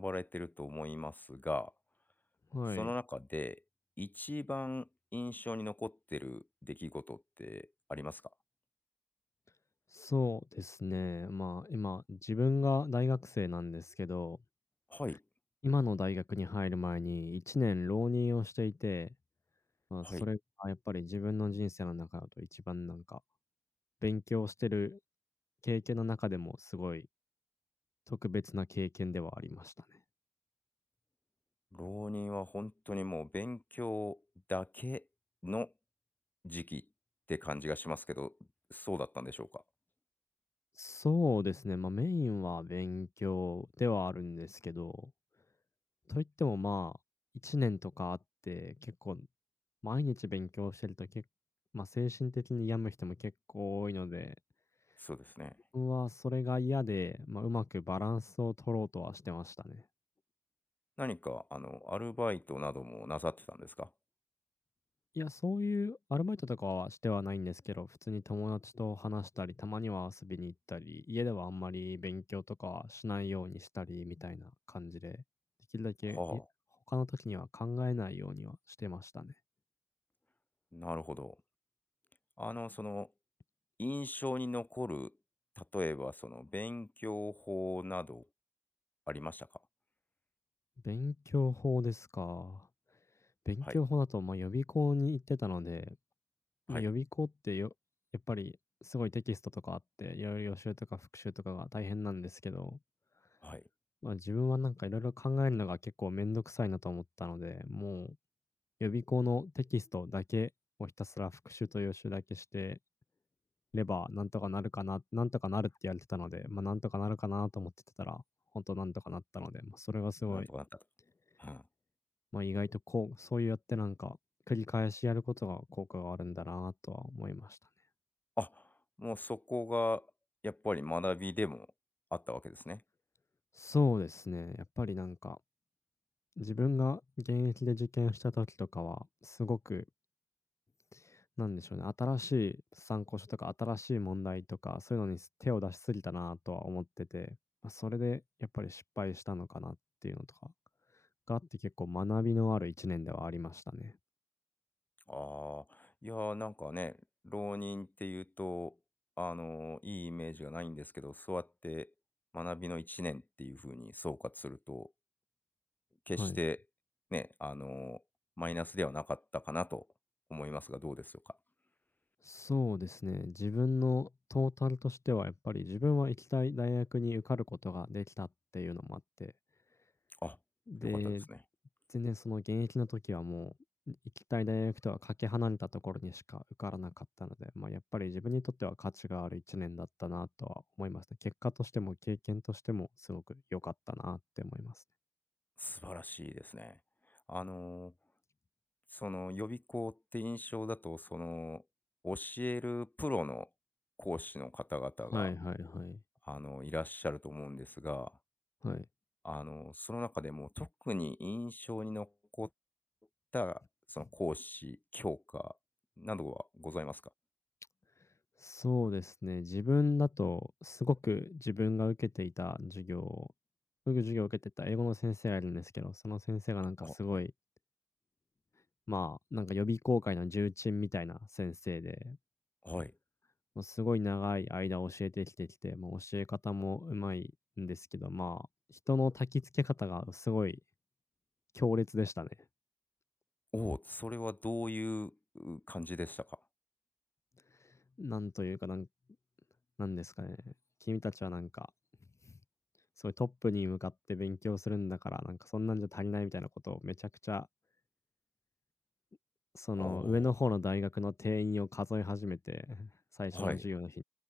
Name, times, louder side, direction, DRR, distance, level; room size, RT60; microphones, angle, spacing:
voice 1, 0.0-1.7 2.7-3.6 4.0-8.2 14.9-15.2 20.0-20.2 31.7-34.2 34.5-35.0 35.4-35.7 36.4-36.9 37.3-38.3 38.7-39.6 55.0-55.6 61.0-63.9 76.1-76.4 80.7-81.4 82.4-83.1 83.8-85.1 85.6-88.3 89.1-89.5 93.6-93.8 96.7-96.9 103.4-103.6 120.3-120.6 121.4-121.6 128.4-128.7 129.0-130.1 130.4-131.7 132.1-132.8 155.1-157.0 157.2-158.8 159.2-161.9 162.3-164.9 166.1-166.6 167.1-168.0 168.4-169.9 170.3-171.4 180.2-180.4 180.8-181.4 195.6-196.8 197.3-197.9 198.9-201.6 202.0-203.5 204.0-205.3 206.2-208.2 209.2-212.1 212.4-212.5 213.3-213.6 213.9-215.5 216.0-217.0 226.8-226.9 232.6-232.9 243.5-246.4 259.8-260.3 263.3-263.6, left 2 dB, 35° left, 2.3 m, -39 dB
voice 2, 2.5-2.9 9.9-14.4 15.6-19.1 19.9-23.2 24.0-25.0 25.6-27.1 28.1-30.0 40.7-45.1 46.1-46.9 47.4-48.2 48.4-49.3 49.8-51.2 51.7-54.3 55.7-59.8 65.1-75.2 75.7-76.4 76.9-79.3 90.8-92.7 93.5-96.0 96.7-97.7 98.3-98.5 98.8-102.8 104.0-108.2 108.8-110.5 110.8-112.8 113.7-117.7 118.0-118.2 118.5-120.5 122.3-124.2 124.5-127.6 133.5-135.4 136.4-139.8 140.9-147.4 147.6-149.8 150.0-150.5 150.9-153.9 166.2-166.4 172.2-178.3 178.5-179.3 180.7-181.3 181.9-183.5 183.9-194.8 205.1-206.0 208.6-208.8 218.4-223.3 223.9-227.3 228.9-232.2 233.6-237.3 237.6-240.6 241.5-242.3 247.5-248.9 249.8-250.5 250.8-251.7 252.2-252.3 253.0-257.5 259.5-264.0, left 4 dB, 70° left, 0.9 m, -36 dB
open air
wide cardioid pair, 50°, 5 cm